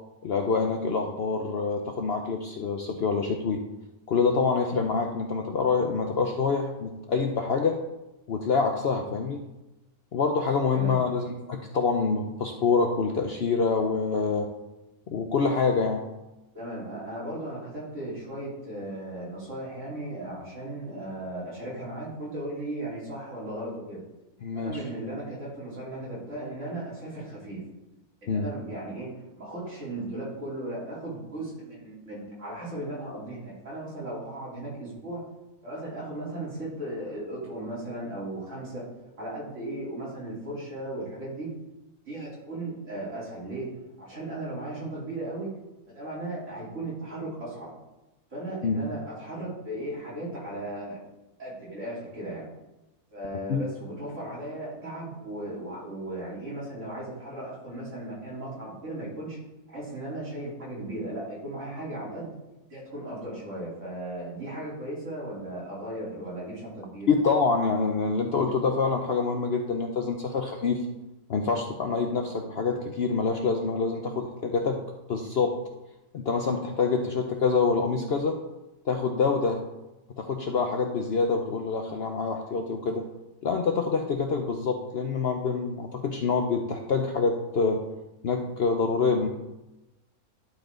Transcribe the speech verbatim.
الأجواء هناك إيه الأخبار، آه، تاخد معاك لبس صيفي ولا شتوي. كل ده طبعا هيفرق معاك إن أنت ما تبقى رايح ما تبقاش رايح متقيد بحاجة وتلاقي عكسها، فاهمني. وبرضه حاجة مهمة مم. لازم تتأكد طبعا من باسبورك والتأشيرة و... وكل حاجة يعني. تمام. انا برضو انا كتبت شويه آه، نصايح يعني عشان آه، اشاركها معاك وانت قول لي يعني صح ولا غلط وكده. انا ماشي. من اللي انا كتبته، النصايح اللي انا كتبتها ان انا اسافر خفيف. ان انا مم. يعني ايه ما اخدش الدولاب كله، لا اخد جزء من من على حسب اللي انا هقضيه هناك. فانا مثلا لو هقعد هناك اسبوع، فمثلا اخد مثلا ست آه، اطقم مثلا او خمسه على قد ايه، ومثلا الفرشه والحاجات دي دي هتكون آه، اسهل ليه. عشان انا لو معايا شنطه كبيره قوي فده معناه هيكون التحرك اصعب. فانا ان مم. انا اتحرك بايه حاجات على قد من الاخر كده يعني. فبس وبتوفر عليا تعب و- و- ويعني ايه مثلا لو عايز اتحرك ادخل مثلا مكان مطعم كده ما يكونش احس ان انا شايل حاجه كبيره، لا يكون معايا حاجه على القد. دي هتكون افضل شويه. فدي حاجه كويسه ولا اغير ولا اجيب شنطه كبيره؟ أكيد طبعا، يعني اللي أنت قلته ده فعلا حاجة مهمة جدا، إن أنت لازم تسافر خفيف. ما ينفعش تبقى مقيد نفسك بحاجات كتير ملهاش لازمة، لازم تاخد احتياجاتك بالظبط. أنت مثلا بتحتاج التيشيرت كذا والقميص كذا، تاخد ده وده. ما تاخدش بقى حاجات بزيادة وتقول لا خليها معايا احتياطي وكده. لا، أنت تاخد احتياجاتك بالظبط، لأن ما ب- ما أعتقدش إن هو بتحتاج حاجات هناك ضرورية.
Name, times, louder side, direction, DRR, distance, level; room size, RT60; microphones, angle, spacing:
voice 1, 0.2-3.6 4.1-7.8 8.3-9.4 10.1-14.5 15.1-16.0 24.4-24.8 28.3-28.5 48.6-48.8 53.5-53.6 67.1-70.8 71.3-74.8 75.1-75.6 76.1-78.4 78.9-79.6 80.2-83.0 83.4-87.8 88.2-89.3, left 4 dB, 55° left, 3 dB, 0.7 m, -26 dB
voice 2, 16.5-24.0 24.5-27.6 28.2-29.1 29.4-35.2 35.6-38.9 39.2-41.5 42.0-45.5 45.9-47.8 48.3-51.0 51.4-52.5 53.1-59.4 59.7-62.3 62.7-67.1, right 1 dB, 55° right, -7 dB, 3.7 m, -36 dB
11.5 x 4.7 x 3.8 m, 0.98 s
omnidirectional pair, 1.5 m